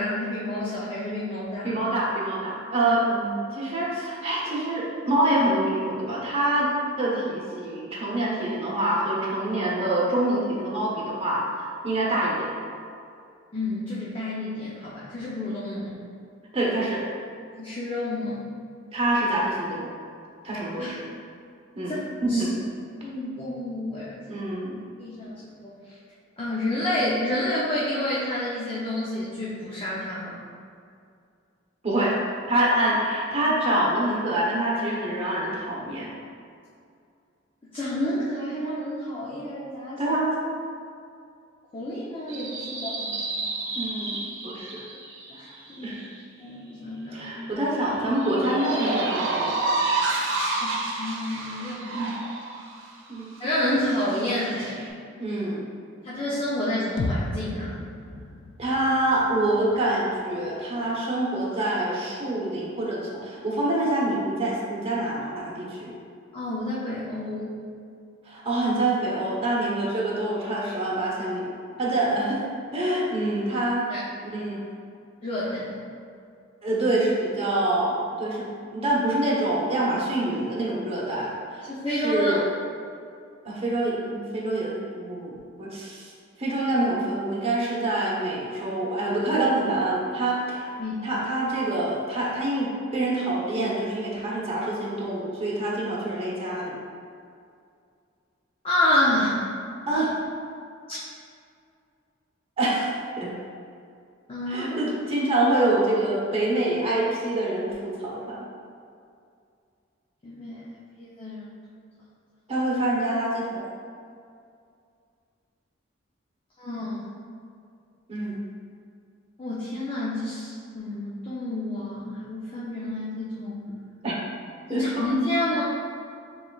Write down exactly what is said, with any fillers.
比猫小还是比猫大？比猫大比猫大。呃，嗯，其实其实猫也很多品种，对吧？它的体型成年体型的话，和成年的中等体型的猫比的话，应该大一点。嗯，就比大一点，好吧。它是哺乳动物吗？对，它是。它吃肉吗？它是杂食性动物，它什么都吃。嗯。性动物，我要在嗯。地上搜。啊，人类人类会因为它的一些东西去捕杀它吗？不会，它嗯，它长得很可爱，但它其实很让人讨厌。长得可爱还让人讨厌，杂食但它红鬣猫也不是吧？嗯，不是。嗯，想想看。我在想咱们国家应该没有这个动物。还让人讨厌哎。嗯。它这生活在什么环境啊？它我感觉它生活在树林或者丛我方便问一下你你在你在哪吗？哪个地区？哦，我在北欧。哦，你在北欧，那你和这个动物差了十万八千里。它在嗯，它嗯。热带。呃，对，是比较对，是但不是那种亚马逊云的那种热带。是非洲吗？是呃，非洲非洲也不不非洲应该没有分布，应该是在美洲。哎，我都快告诉你答案了，它嗯。它它这个它它因为被人讨厌，就是因为它是杂食性动物，所以它经常去人类家里。啊。啊。啊。经常会有这个北美 I P 的人吐槽它。北美 I P 的人吐槽它。它会翻人家垃圾桶。嗯。嗯。我天呐，这什么动物啊？还会翻别人垃圾桶？这常见吗？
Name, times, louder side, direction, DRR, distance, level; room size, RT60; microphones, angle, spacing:
voice 1, 0.0-1.8 7.0-7.1 13.5-15.9 17.6-18.5 20.8-20.9 21.9-22.5 23.0-24.1 25.0-25.3 25.6-26.0 26.4-30.4 37.7-40.2 41.7-43.5 45.3-46.0 46.4-47.4 50.6-52.1 53.4-54.8 56.0-57.8 66.3-67.5 73.9-74.0 75.2-75.8 81.7-82.4 90.8-90.9 98.6-99.4 100.9-101.0 104.3-104.8 110.2-110.6 111.0-111.5 116.6-117.0 119.4-123.6 124.7-125.6, left 1 dB, 30° left, -8 dB, 0.6 m, -29 dB
voice 2, 1.6-12.5 15.7-15.8 16.5-17.0 18.9-19.9 20.4-21.0 21.7-22.5 24.3-24.8 31.8-32.2 32.5-36.1 40.0-40.4 43.7-44.8 45.3-45.5 45.8-46.0 47.1-49.6 51.9-52.1 53.1-53.3 55.2-55.6 58.6-65.9 68.2-71.5 71.8-72.4 72.7-73.9 74.3-74.7 76.6-82.5 83.4-86.1 86.4-90.7 91.0-96.8 99.9-100.2 102.6-103.3 104.5-108.4 112.5-113.7 118.1-118.5 124.0-124.1 124.7-124.8, right 1 dB, 30° right, -5 dB, 1.0 m, -26 dB
sound 1, 42.3-46.1 47.1-52.8 53.2-54.9, right 2 dB, 75° right, 0.8 m, -30 dB
sound 2, 57.0-60.9, left 2 dB, 75° left, 0.5 m, -35 dB
6.7 x 3.2 x 2.4 m, 2.4 s
head